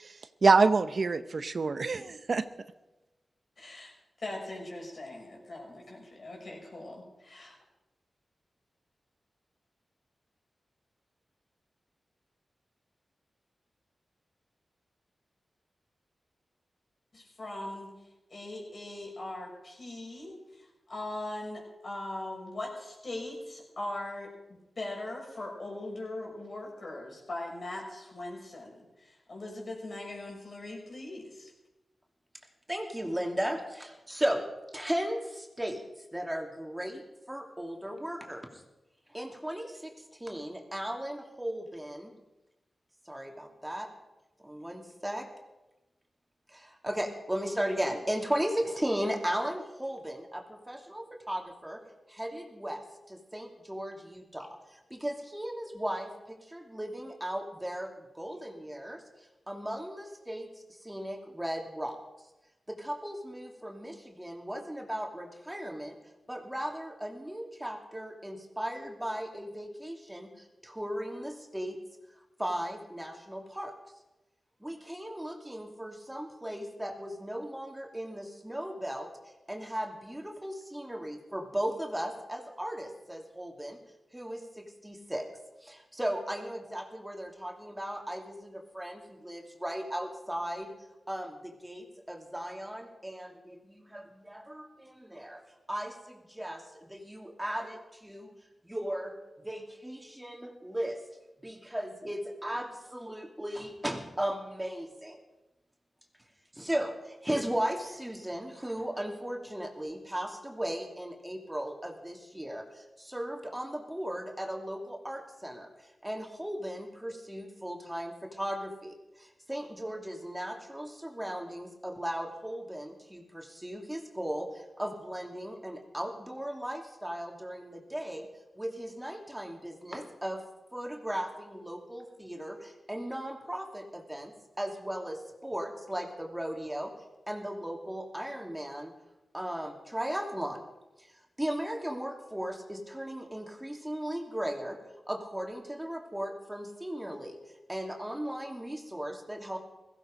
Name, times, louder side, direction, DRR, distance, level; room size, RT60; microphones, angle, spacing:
voice 1, 0.4-2.5, right 4 dB, 65° right, 12 dB, 0.7 m, -24 dB
voice 2, 3.6-3.9 4.2-7.6 17.1-17.9 18.3-31.5, left 2 dB, 60° left, -1 dB, 6.5 m, -40 dB
voice 3, 32.7-34.4 34.7-35.8 36.1-38.5 39.1-39.9 40.2-42.1 43.1-43.9 44.4-45.3 46.5-51.8 52.1-52.8 53.1-59.0 59.5-60.5 60.8-62.0 62.7-66.0 66.3-71.8 72.4-73.7 74.6-79.1 79.5-83.8 84.1-85.2 85.6-90.7 91.1-95.4 95.7-98.3 98.6-101.0 101.4-105.2 106.5-115.7 116.0-128.3 128.6-130.4 130.7-136.9 137.3-138.9 139.3-140.6 141.0-141.1 141.4-144.8 145.1-147.4 147.7-149.6, equal, 10° right, 2 dB, 2.7 m, -36 dB
16.5 x 15.0 x 5.2 m, 1.0 s
cardioid pair, 45°, 0 cm